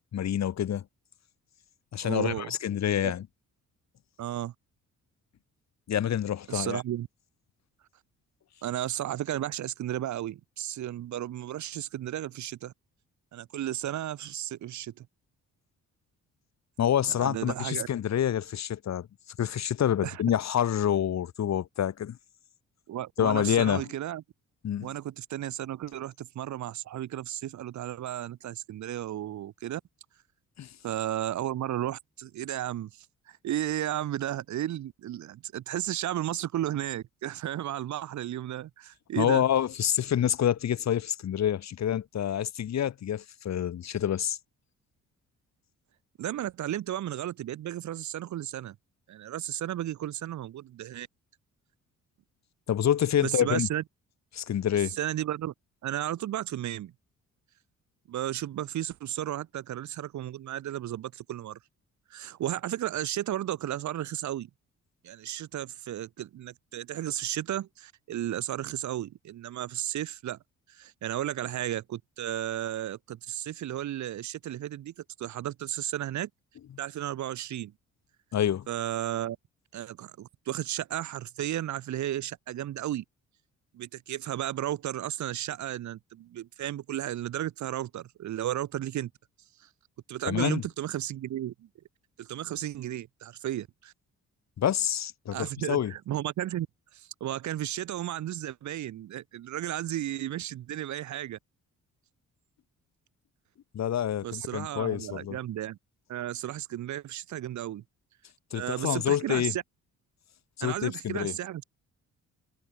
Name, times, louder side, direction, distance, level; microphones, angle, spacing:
voice 1, 0.1-0.8 1.9-3.3 5.9-6.8 16.8-19.1 19.4-22.2 23.2-23.8 24.6-24.9 30.6-30.7 39.2-44.4 52.7-53.7 54.3-55.0 78.3-78.7 90.2-90.6 94.6-95.9 103.7-105.4 108.5-109.6 110.6-111.3, left 10 dB, 60° left, 3.5 m, -27 dB
voice 2, 2.0-2.5 3.0-3.1 4.2-4.5 6.5-7.1 8.6-12.7 13.3-15.1 17.1-17.9 20.0-20.2 22.9-24.2 24.8-29.8 30.8-39.4 46.2-48.7 49.1-51.1 53.2-53.8 54.9-55.5 55.8-56.9 58.1-61.6 62.1-64.5 65.0-70.4 70.7-76.3 76.8-77.7 78.7-79.4 79.7-83.0 83.7-89.1 89.6-89.7 90.1-91.7 92.2-93.9 95.3-96.7 96.9-101.4 104.2-105.8 106.1-107.8 108.5-109.6 110.6-111.6, right 12 dB, 70° right, 1.7 m, -34 dB
cardioid pair, 90°, 30 cm